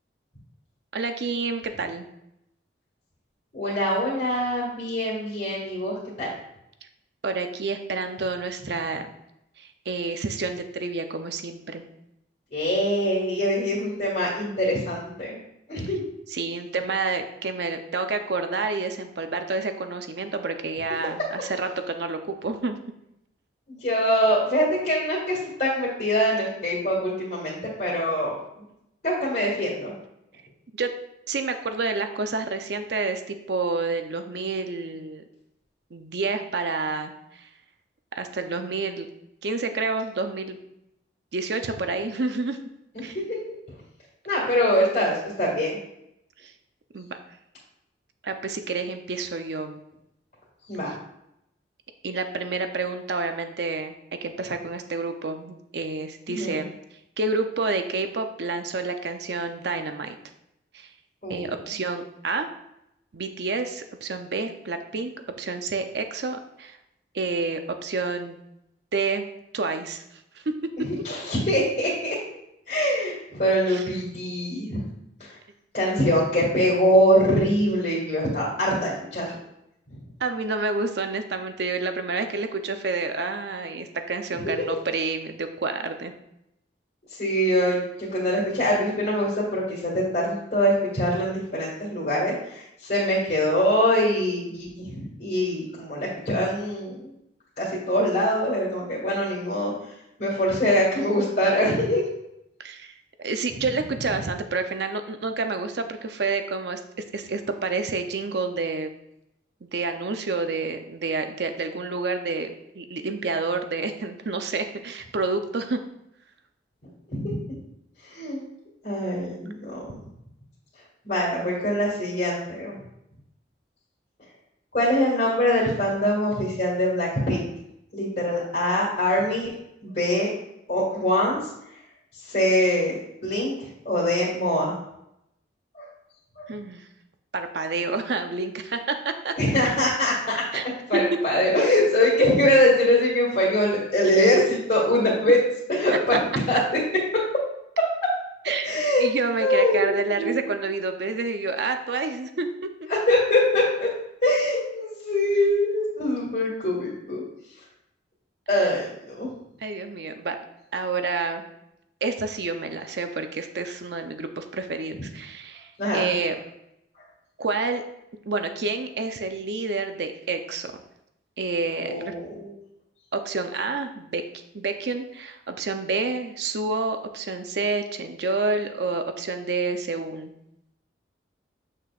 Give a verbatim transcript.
Hola Kim, ¿qué tal? Hola, hola, bien, bien. ¿Y vos qué tal? Por aquí esperando nuestra eh, sesión de trivia como siempre. Bien, y elegí un tema interesante. Sí, un tema de- que me tengo que acordar y desempolvar todo ese conocimiento porque ya hace rato que no lo ocupo. Yo, fíjate que no es que esté tan metida en el K-pop últimamente, pero creo que me defiendo. Yo sí me acuerdo de las cosas recientes, tipo del dos mil diez para hasta el dos mil quince creo, dos mil dieciocho por ahí. No, pero estás, estás bien. Va, ah, pues si querés empiezo yo. Va. Y la primera pregunta, obviamente, hay que empezar con este grupo. Es, dice, Ujú. ¿qué grupo de K-pop lanzó la canción Dynamite? Eh, Uh, opción A, B T S, opción B, Blackpink, opción C, EXO, eh, opción D, Twice. ¿Qué? Solo B T S. Canción que pegó horrible y yo estaba harta de escuchar. A mí no me gustó, honestamente. Yo la primera vez que la escuché fue de, ay, esta canción ganó premios de Guarde. Sí, yo, yo cuando la escuché, al principio no me gustó, pero quizás de tanto escucharla en diferentes lugares, se me quedó y, y, y como la escuchaba en casi todos lados, era como que, bueno, ni modo, me forcé a que me gustara. Eh, Sí, yo la escuché bastante, pero al final nu- nunca me gustó porque fue de como, es- es- es- esto parece jingle de, de anuncio de, de, a- de- de algún lugar de limpiador de, no sé, producto. Ay, no. Vale, voy con la siguiente. ¿Cuál es el nombre del fandom oficial de Blackpink? Literal A, Army, B, O- Once, C, Blink o D, Moa. Parpadeo, blinca. Parpadeo. ¿Sabes qué iba a decir así en español? El ejército una vez. Parpadeo. Y yo me quería quedar de la risa cuando vi dos veces y yo, ah, Twice. Sí, está súper cómico. Ay, no. Ay, Dios mío, va. Ahora, esta sí yo me la sé porque este es uno de mis grupos preferidos. Ajá. Eh, ¿Cuál, bueno, quién es el líder de EXO? Eh, re- Oh. opción A, Baek- Baekhyun, opción B, Suho, opción C, Chenyeol o opción D, Sehun.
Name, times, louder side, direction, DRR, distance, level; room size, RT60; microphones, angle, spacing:
voice 1, 0.9-2.1 7.2-9.1 9.6-11.8 16.3-22.8 30.7-30.9 31.3-35.2 35.9-37.5 38.1-39.1 39.4-40.6 41.3-42.6 43.0-43.2 46.4-46.5 46.9-47.2 48.2-49.8 52.0-53.9 54.2-56.7 57.2-60.2 60.7-60.9 61.3-62.5 63.1-65.1 65.4-66.8 67.1-68.4 68.9-69.2 69.5-70.0 73.7-73.8 80.2-86.1 102.6-102.9 103.2-106.8 107.1-108.9 109.6-115.8 136.5-136.8 137.3-139.3 140.5-140.6 140.9-141.0 148.5-152.7 158.5-158.7 159.6-160.4 160.7-161.4 162.0-165.7 165.9-166.3 167.4-167.8 168.3-170.8 171.4-172.1 173.1-174.2 174.5-180.3, right 3 dB, 65° right, 7 dB, 0.6 m, -29 dB
voice 2, 3.5-6.3 12.5-15.4 15.7-16.0 23.7-28.4 29.0-29.9 43.1-43.2 44.2-45.8 50.7-50.9 56.3-56.6 61.2-61.5 70.8-72.2 72.7-74.8 75.2-75.4 75.7-79.3 79.9-80.0 87.1-97.1 97.6-99.7 100.2-102.0 117.1-117.6 118.0-118.4 118.8-120.0 121.0-122.7 124.7-127.5 127.9-129.5 129.8-130.3 130.7-131.4 132.2-134.7 135.7-135.9 136.4-136.5 139.4-140.1 140.9-145.4 145.7-146.2 146.5-146.6 148.6-149.1 149.4-150.4 153.1-153.9 154.2-157.2 158.5-159.3 165.8-166.1 171.9-172.5, left 1 dB, 50° left, -6 dB, 1.8 m, -23 dB
7.7 x 6.4 x 2.4 m, 0.81 s
head